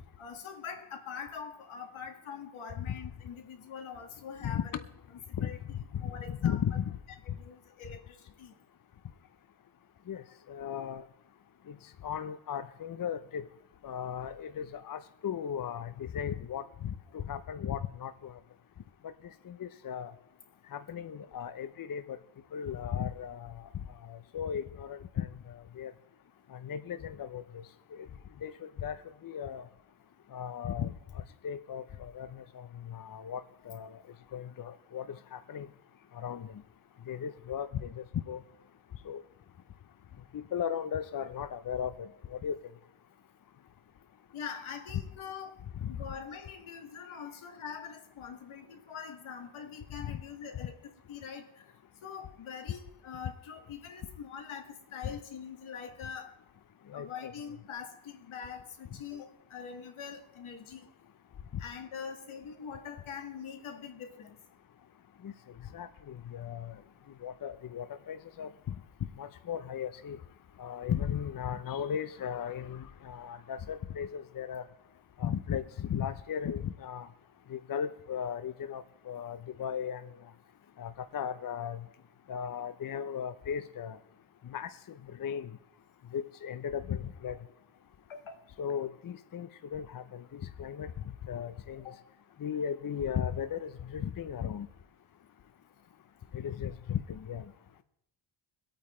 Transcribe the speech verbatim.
Uh, so, but apart of apart from government, individual also have a responsibility. For example, we can reduce electricity. Yes, uh, it's on our fingertip. Uh, it is us to uh, decide what to happen, what not to happen. But this thing is uh, happening uh, every day, but people are uh, uh, so ignorant and uh, they are uh, negligent about this. It, they should there should be a, uh, a stake of awareness on uh, what uh, is going to what is happening around them. They just work, they just go. So people around us are not aware of it. What do you think? Yeah, I think uh, government individual also have a responsibility. For example, we can reduce the electricity, right? So very uh, true. Even a small lifestyle change like uh, Like uh, avoiding plastic bags, switching uh, renewable energy, and uh, saving water can make a big difference. yes, exactly. Uh, the water the water prices are much more higher. See, uh, even uh, nowadays uh, in uh, desert places there are uh, floods. Last year in uh, the Gulf uh, region of uh, Dubai and uh, uh, Qatar, uh, uh, they have uh, faced uh, massive rain, which ended up in flood. So these things shouldn't happen. These climate uh, changes, the uh, the uh, weather is drifting around. It is just drifting. Yeah.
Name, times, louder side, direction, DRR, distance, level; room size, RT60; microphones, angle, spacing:
voice 1, 0.2-4.8 5.3-5.6 6.0-6.8 7.3-8.6 44.3-45.6 45.8-51.7 52.0-56.3 56.9-60.9 61.6-64.3 88.1-88.4 91.8-91.9, left 7 dB, 90° left, 3 dB, 1.9 m, -44 dB
voice 2, 5.9-6.9 7.3-7.4 10.1-11.0 11.7-11.8 12.0-13.4 13.8-18.4 19.0-19.1 19.5-20.1 20.7-22.2 22.5-23.7 24.0-25.9 26.5-27.4 27.9-28.1 28.4-29.7 30.3-30.9 31.4-34.0 34.3-35.7 36.1-36.5 37.1-38.4 39.0-39.2 40.3-42.6 45.8-45.9 56.9-57.3 65.2-65.3 65.7-66.8 67.2-68.5 69.2-70.2 70.6-74.6 75.2-77.1 77.5-80.1 80.8-81.9 82.3-84.0 84.4-85.5 86.1-87.4 88.6-90.9 91.2-91.8 92.4-94.7 96.3-97.4, left 8 dB, 45° left, 11 dB, 0.6 m, -36 dB
21.5 x 8.8 x 4.3 m, 0.76 s
cardioid pair, 85°, 47 cm